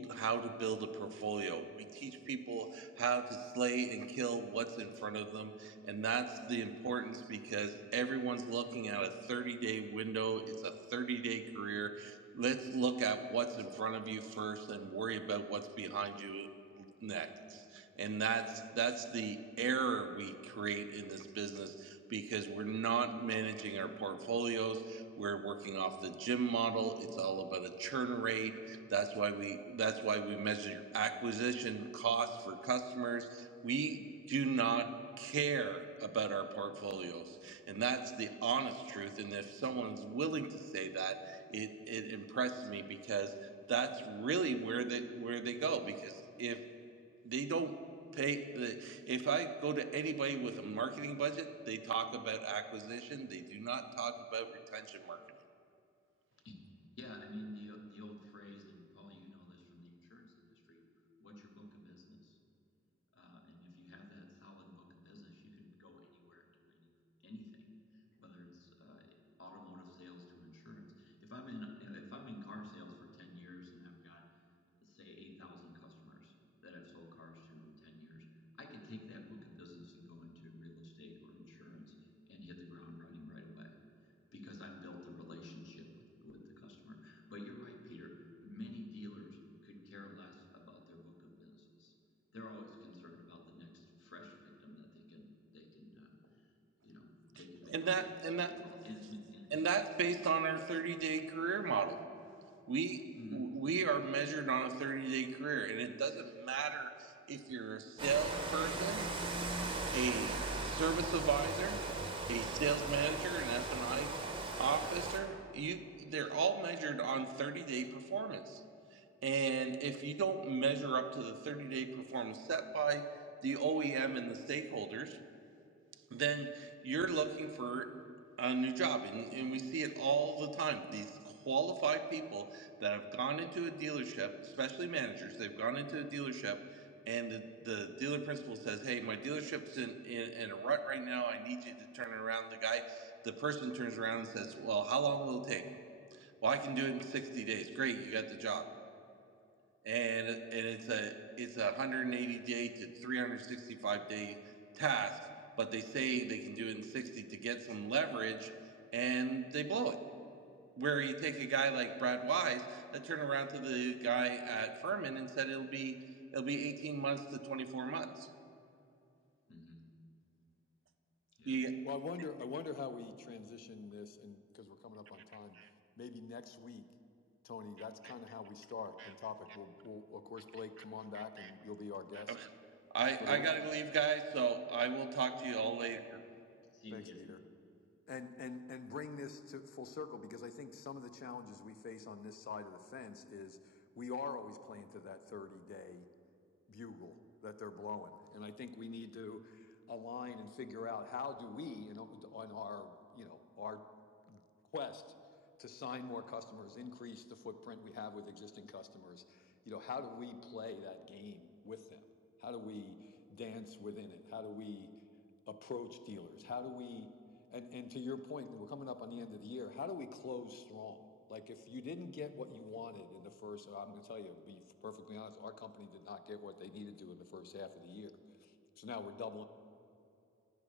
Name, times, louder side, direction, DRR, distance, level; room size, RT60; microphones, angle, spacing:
voice 1, 0.0-16.5 16.7-34.9 35.2-43.3 43.7-46.6 47.2-47.7 48.1-55.2 97.7-98.5 99.5-102.0 102.7-103.0 103.3-109.1 109.6-110.4 110.6-111.8 112.3-114.1 114.6-118.6 119.2-123.0 123.4-125.2 126.1-127.9 128.4-136.6 137.1-145.6 146.4-148.7 149.8-154.4 154.7-155.2 155.6-158.5 158.9-160.0 160.8-166.0 166.3-168.3 171.5-171.7 175.6-175.7 181.4-181.5 182.3-182.5 182.9-186.2, right 6 dB, 80° right, 11 dB, 0.4 m, -36 dB
voice 2, 56.9-60.9 61.2-62.4 63.1-66.9 67.2-74.2 74.8-76.3 76.6-78.3 78.6-83.8 84.0-91.9 92.3-96.3 96.8-100.2 103.1-103.6 169.5-169.9 171.4-171.6 186.7-187.2, left 1 dB, 70° left, 4 dB, 0.9 m, -53 dB
Rain, 108.0-115.2, right 2 dB, 30° right, 0.6 m, -39 dB
voice 3, 171.8-175.6 176.0-176.9 177.4-182.4 183.2-183.5 186.9-187.4 188.1-196.1 196.7-197.2 197.4-203.8 204.3-204.4 204.7-205.0 205.6-212.0 212.4-214.9 215.5-217.1 217.5-228.1 228.4-228.5 228.8-229.4, left 5 dB, 50° left, 13 dB, 0.3 m, -46 dB
10.5 x 4.9 x 5.0 m, 2.6 s
head